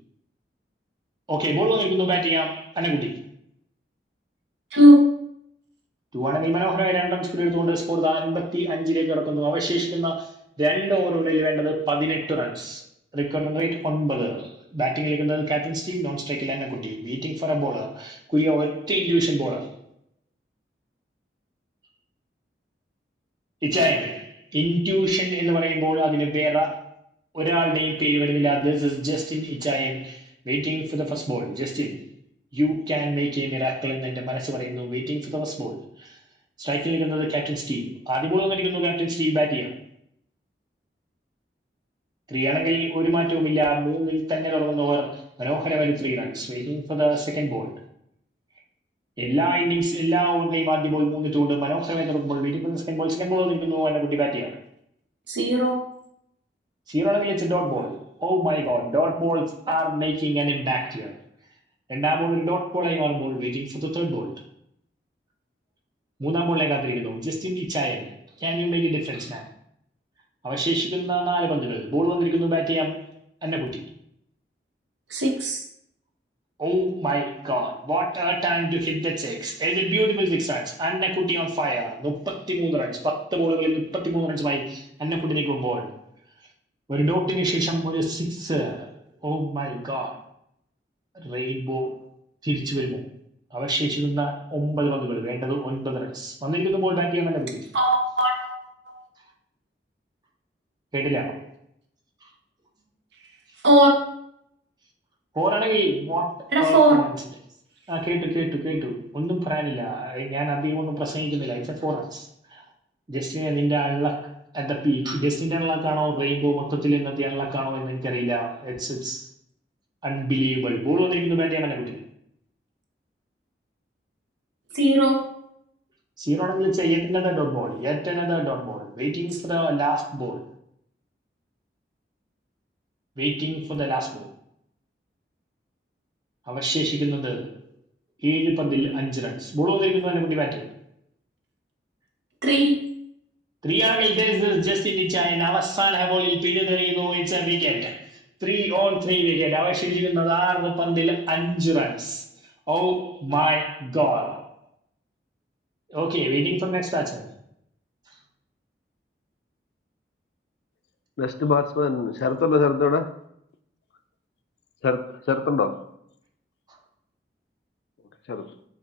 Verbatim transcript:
Okay, ball വന്നിരിക്കുന്നു, bat ചെയ്യാം. Annakutty to ആണ്. മനോഹരമായ രണ്ട് റൺസ് കൂടി എടുത്തുകൊണ്ട് സ്കോർ അൻപത്തി അഞ്ചിലേക്ക് കടക്കുന്നു. അവശേഷിക്കുന്ന രണ്ട് ഓവറുകളിൽ വേണ്ടത് പതിനെട്ട് റൺസ്. റിക്കവറി റേറ്റ് ഒൻപത്. ബാറ്റിംഗ് കളിക്കുന്നത് ക്യാപ്റ്റൻ സ്റ്റീവ്, നോൺ സ്ട്രൈക്കിൽ Annakutty. Waiting for A bowler. കുര്യ ഒറ്റ ഇൻഡിവിജ്വൽ ബോളർ. ഇൻറ്റ്യൂഷൻ എന്ന് പറയുമ്പോൾ അതിന് വേറെ ഒരാളുടെയും പേര് വരുന്നില്ല. ദിസ് ഇസ് ജസ്റ്റിൻ ഇച്ചായൻ, waiting for the first ball. Justin, you can make A miracle എന്ന് എൻ്റെ മനസ്സ് പറയുന്നു. Waiting for the first ball. സ്ട്രൈക്കിൽ നിൽക്കുന്നത് ക്യാപ്റ്റൻ സ്റ്റീവ്. ആദ്യ ബോൾ വന്നിരിക്കുന്നു, ക്യാപ്റ്റൻ സ്റ്റീവ് ബാറ്റ് ചെയ്യാം. ത്രീ ആണെങ്കിൽ ഒരു മാറ്റവുമില്ല, മൂന്നിൽ തന്നെ തുടങ്ങുന്നവർ. മനോഹരമായ three runs. Waiting for the second ball. എല്ലാ ഇന്നിംഗ്സ് എല്ലാ ഓവറിലെയും ആദ്യ ബോൾ മൂന്നിട്ടുകൊണ്ട് മനോഹരമായി തുടങ്ങുമ്പോൾ waiting for the second ball. Second ball വന്നിരിക്കുന്നു, അന്നക്കുട്ടി ബാറ്റ് ചെയ്യാം. സീറോ സീറോ ആണെങ്കിൽ it's dot ball. Oh my God, dot balls are making an impact here. രണ്ടാം ബോളിൽ ഡോട്ട് ബോളായി മാറുമ്പോൾ waiting for the third ball. മൂന്നാം ബോളിനെ കാത്തിരിക്കുന്നു ജസ്റ്റിൻ ഇച്ചായൻ. Can you make A difference മാൻ? അവശേഷിക്കുന്ന നാല് പന്തുകൾ. ബോൾ വന്നിരിക്കുന്നു, ബാറ്റ് ചെയ്യാം. Annakutty. Six. Oh my God, what a time to hit that six. It's a beautiful six runs. Annakutty on fire. മുപ്പത്തിമൂന്ന് runs. പത്ത് ബോളുകളിൽ മുപ്പത്തിമൂന്ന് റൺസുമായി അന്നക്കുട്ടി നിൽക്കുമ്പോൾ ഒരു ഡോട്ടിന് ശേഷം ഒരു six. Oh my God, rainbow തിരിച്ചു വരുന്നു. അവശേഷിക്കുന്ന ഒമ്പത് പന്തുകൾ. വേണ്ടത് ഒൻപത് റൺസ്. വന്നിരിക്കുന്ന ബോൾ ബാറ്റ് ചെയ്യാൻ അന്നക്കുട്ടി. കേട്ടില്ല? ഫോറാണെങ്കിൽ ആ കേട്ടു കേട്ടു കേട്ടു ഒന്നും പറയാനില്ല. ഞാൻ അധികം ഒന്നും പ്രസംഗിക്കുന്നില്ല. It's A four runs. Justin നിന്റെ അൺലക്ക് അറ്റ് ദ പീക്ക്. ജസ്റ്റിന്റെ അൺലക്കാണോ റെയിൻബോ മൊത്തത്തിൽ ഇന്നത്തെ അൺലക്കാണോ എന്ന് എനിക്കറിയില്ല. It's it's unbelievable. ബോൾ വന്നിരിക്കുന്നു, ബാറ്റ് ചെയ്യാൻ അന്നക്കുട്ടി. സീറോ സീറോ ആണെങ്കിൽ it's yet another dot ball. yet another dot ball. Waiting for the last ball. Waiting for the last ball. അവശേഷിക്കുന്നത് ഏഴ് പന്തിൽ അഞ്ച് റൺസ്. ബോൾ വന്നിരിക്കുന്നു, അന്നക്കുട്ടി ബാറ്റ്. ത്രീ ആണെങ്കിൽ ജസ്റ്റിൻ ഇച്ചായൻ അവസാന ബോളിൽ പിന്നിതെറിയുന്നു. It's A wicket. Three on three wicket. അവശേഷിക്കുന്നത് ആറ് പന്തിൽ അഞ്ച് runs. Oh my God. Okay, waiting for next batsman. Next batsman ശരത്തുണ്ടോ? ശരത്തോടെ ശരത്തുണ്ടോ? Sarath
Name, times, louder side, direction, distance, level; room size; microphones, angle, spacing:
voice 1, 1.3-3.1 6.1-10.3 10.6-12.8 13.1-19.7 23.6-26.8 27.3-32.0 32.5-36.1 36.6-39.7 42.3-47.7 49.2-54.6 56.9-61.2 61.9-64.4 66.2-69.5 70.4-73.0 73.4-73.8 76.6-85.9 86.9-88.9 89.2-90.2 91.2-91.9 92.4-93.1 93.5-97.6 100.9-101.4 105.3-106.3 106.6-107.3 107.9-112.6 113.1-119.3 120.0-122.0 126.2-130.4 133.2-134.3 136.5-137.5 138.2-140.7 143.6-148.0 148.4-152.2 152.7-154.4 155.9-157.3, right 1 dB, 25° right, 0.6 m, -25 dB
voice 2, 4.7-5.1 55.3-55.8 75.1-75.6 97.7-98.6 98.9-99.0 103.6-103.9 106.5-107.0 124.7-125.2 142.4-142.8, right 1 dB, 85° right, 0.8 m, -17 dB
voice 3, 161.2-163.1 164.8-165.7 168.3-168.4, left 4 dB, 70° left, 0.3 m, -23 dB
7.0 x 2.3 x 2.5 m
head